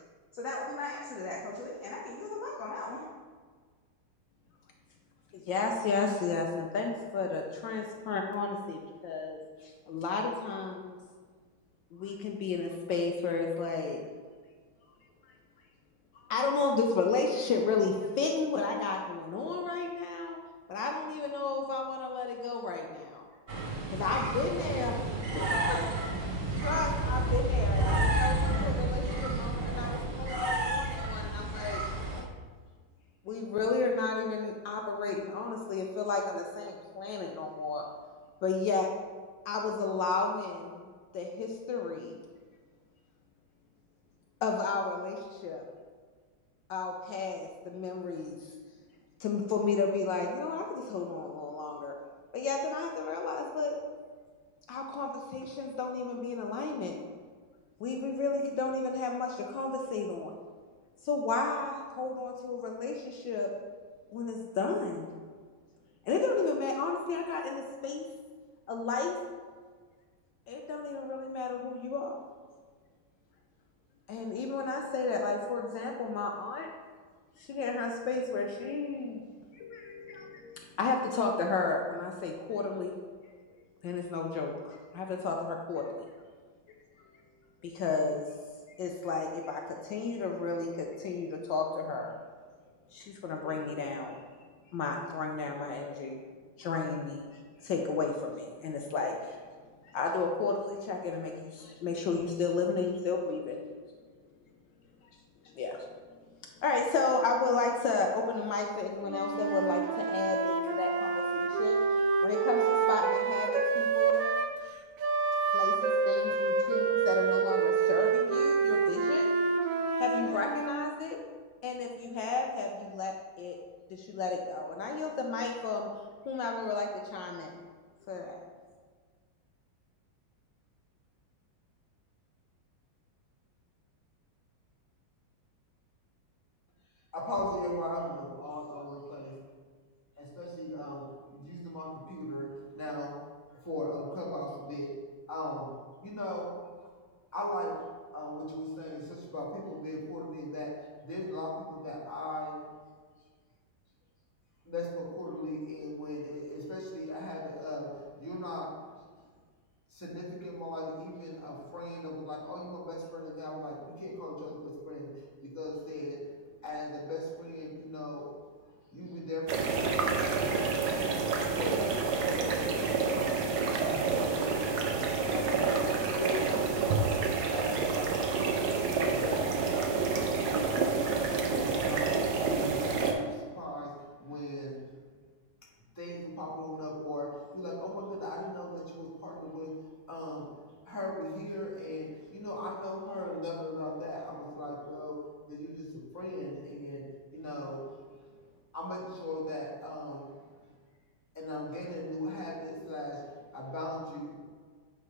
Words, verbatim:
So that would be my answer to that, Coach Lee, and I can use the mic on that one. Yes, yes, yes, and thanks for the transparent honesty, because a lot of times we can be in a space where it's like, I don't know if this relationship really fitting what I got going on right now, but I don't even know if I want to let it go right now. Because I've been there. Trust, I've been there. I was in a relationship and I was supposed to have one, and I'm like, we really are not even operating, honestly, I feel like on the same planet no more. But yet, I was allowing the history of our relationship, our past, the memories, to, for me to be like, you know, I can just hold on a little longer. But yeah, then I have to realize, but our conversations don't even be in alignment. We, we really don't even have much to conversate on. So why hold on to a relationship when it's done? And it don't even matter, honestly, I got in the space of life, it don't even really matter who you are. And even when I say that, like, for example, my aunt, she get in her space where she, I have to talk to her, when I say quarterly, and it's no joke, I have to talk to her quarterly. Because it's like, if I continue to really continue to talk to her, she's going to bring me down, my, bring down my energy, drain me, take away from me. And it's like, I do a quarterly check-in and make you, make sure you still living and you still breathing. Yeah. All right, so I would like to open the mic for anyone else that would like to add into that conversation. When it comes to spotting habits, people, places, things, routines that are no longer serving you, your vision, have you recognized it? And if you have, have you let it, did you let it go? And I yield the mic for whomever would like to chime in for that. I probably am where I'm in all over the place, especially um, using Martin Peter now for a clubhouse bit. Um, you know, I like um, what you were saying, especially about people being quarterly, that there's a lot of people that I let's go quarterly in when, especially I have uh, you're not significant, more like even a friend of like, oh, you're my best friend, and now like we can't call each other best friend because then. As the best friend, you know, you've been there for when things pop on up, or you're like, oh my goodness, I didn't know that you was partnered with um her was here, and you know, I know her and love her about that. I was like, well, then you're just a friend, and you know, I'm making sure that um and I'm gaining new habits slash a boundary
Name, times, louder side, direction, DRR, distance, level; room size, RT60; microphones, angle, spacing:
voice 1, 0.3-3.0, left 2 dB, 55° left, -2 dB, 0.9 m, -38 dB
voice 2, 5.3-11.0 11.9-14.0 15.3-15.4 16.2-20.4 20.7-23.3 23.9-25.9 26.5-31.8 33.2-37.8 38.4-38.9 39.5-40.8 41.1-42.2 44.4-45.6 46.7-48.5 49.2-51.9 52.3-53.8 54.7-57.0 57.8-60.3 61.0-63.5 64.1-65.2 66.0-68.0 68.7-69.1 70.5-72.2 74.1-76.7 77.4-79.3 79.5-82.9 83.8-86.0 87.0-87.1 87.6-88.3 88.8-92.1 92.9-94.2 94.7-99.5 99.8-103.6 105.4-106.1 106.6-111.8 112.2-114.2 115.5-119.3 120.0-121.2 121.6-123.6 123.9-125.9 126.2-127.6 128.0-128.4, left 4 dB, 75° left, 2 dB, 1.2 m, -33 dB
sound 1, 23.5-32.2, right 1 dB, 40° right, 0.8 m, -31 dB
Wind instrument woodwind instrument, 109.1-114.5 115.0-120.9, right 5 dB, 85° right, 0.7 m, -28 dB
voice 3, 137.1-139.3 140.2-141.0 141.3-142.5 142.7-143.1 143.6-144.9 145.3-145.7 146.0-146.5 147.3-147.7 148.1-150.7 151.0-152.5 154.6-158.7 159.9-165.1 165.4-166.2 166.6-168.3 168.9-171.2 171.5-175.0 175.3-177.2 177.5-181.5 181.8-183.9 184.2-184.8 185.9-189.7 190.1-190.5 190.9-195.2 195.5-197.0 197.3-197.8 198.7-200.3 201.3-204.4, left 1 dB, 10° left, -4 dB, 1.2 m, -38 dB
sound 2, 169.5-183.1, right 4 dB, 65° right, 1.1 m, -29 dB
8.2 x 3.3 x 4.9 m, 1.5 s
omnidirectional pair, 2.2 m